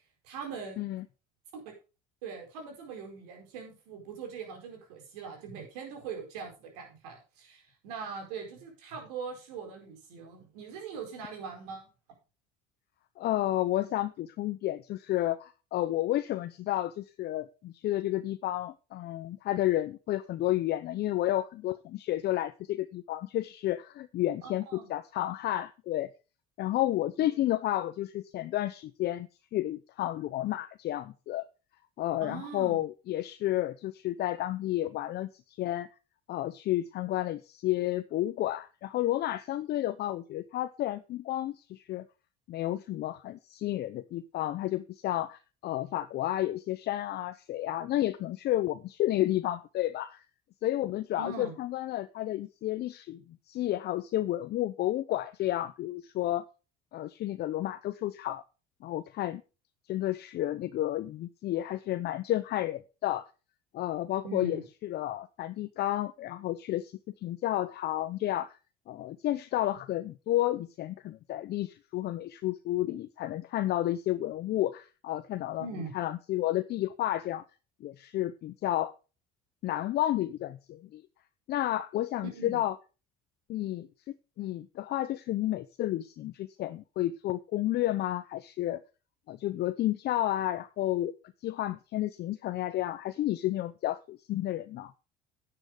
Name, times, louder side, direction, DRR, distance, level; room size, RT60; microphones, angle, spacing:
voice 1, 0.2-0.8 2.2-11.9 24.4-24.9 27.2-27.3 32.2-32.8 51.2-51.5 64.2-64.6 75.6-76.0 82.3-82.6, right 5 dB, 85° right, 3 dB, 4.9 m, -41 dB
voice 2, 13.2-26.1 26.6-31.5 32.0-35.9 36.3-42.0 42.5-50.2 50.6-53.2 53.5-56.5 56.9-58.4 58.8-59.4 59.9-63.3 63.7-66.9 67.2-68.6 68.9-75.7 75.9-77.4 77.8-78.9 79.6-81.0 81.5-82.7 83.5-83.9 84.4-88.8 89.3-91.1 91.4-94.9, left 14 dB, 55° left, 11 dB, 0.7 m, -31 dB
9.7 x 9.0 x 4.9 m, 0.33 s
supercardioid pair, 85°, 20 cm